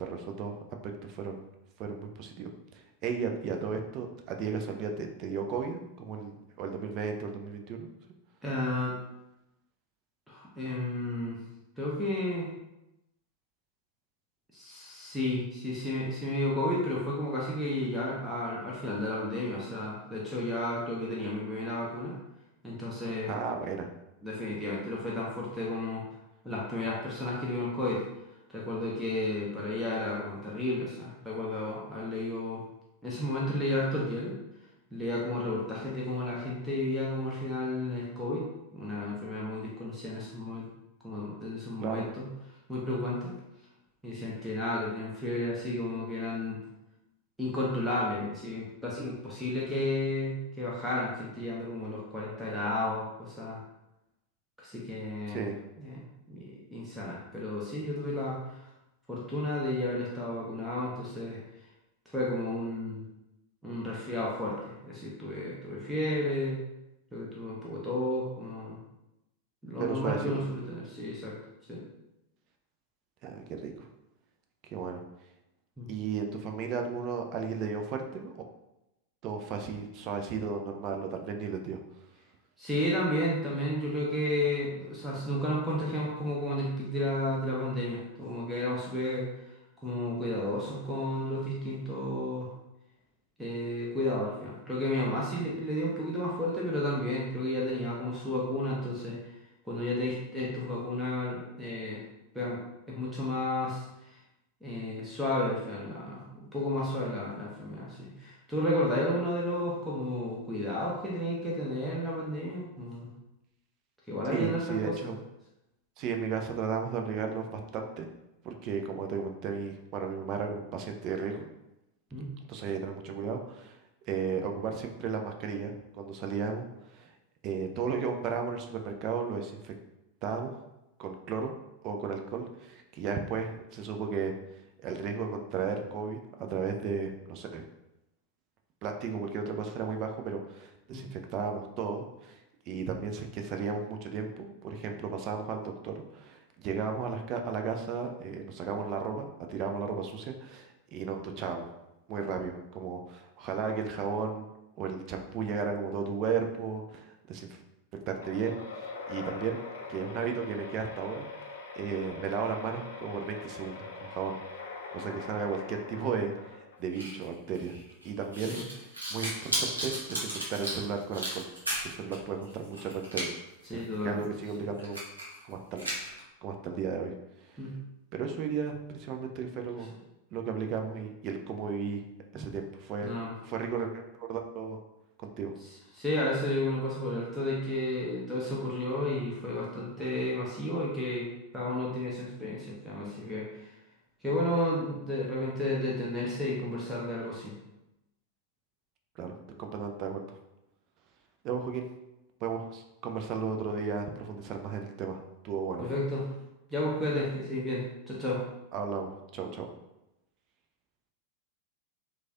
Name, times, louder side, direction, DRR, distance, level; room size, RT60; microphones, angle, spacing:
voice 1, 0.0-1.4 1.8-7.9 23.3-23.9 41.8-42.1 55.3-55.6 69.8-70.4 73.2-73.9 74.7-75.0 75.9-78.4 79.2-81.8 114.3-115.2 116.0-118.1 118.4-121.5 122.5-123.8 124.1-127.1 127.4-129.7 130.2-130.6 131.0-131.5 131.8-137.6 138.8-142.4 142.7-151.7 152.1-154.5 154.8-157.6 158.1-159.6 159.9-161.3 161.8-164.3 164.9-167.7 168.0-171.5 171.8-173.3 173.7-175.0 175.5-177.6 178.1-179.9 180.3-182.0 182.3-183.1 183.4-184.8 185.2-185.5 199.2-200.4 201.4-201.8 202.4-205.2 205.4-205.8 208.7-209.7, right 6 dB, 40° right, 4 dB, 0.4 m, -35 dB
voice 2, 8.4-9.0 10.3-11.4 11.8-12.5 14.5-22.2 22.6-23.3 24.2-26.0 26.4-28.1 28.5-32.6 33.0-34.4 34.9-40.7 41.0-42.3 42.7-43.4 44.0-46.6 47.4-53.6 54.6-55.4 55.8-58.6 59.1-61.4 62.1-63.1 63.6-66.6 67.1-68.8 69.6-71.4 71.7-71.8 75.8-75.9 82.6-89.3 89.8-92.5 93.4-99.4 99.7-102.0 102.3-102.6 102.9-103.8 104.6-113.1 114.1-115.1 122.1-122.3 140.9-141.0 168.5-168.6 173.6-174.2 177.6-177.8 182.3-182.5 183.0-183.3 185.6-191.3 191.5-193.7 194.2-197.5 205.8-206.3 206.7-208.4, left 1 dB, 5° right, -6 dB, 0.6 m, -32 dB
sound 1, 158.2-167.0, left 4 dB, 65° left, 0.4 m, -42 dB
sound 2, 166.9-172.2 172.4-173.3 173.6-173.7 174.2-174.3 174.8-175.4 175.7-176.2, right 1 dB, 80° right, 0.7 m, -35 dB
3.1 x 2.3 x 2.6 m, 0.92 s
figure-of-eight pair, 90°, 0 cm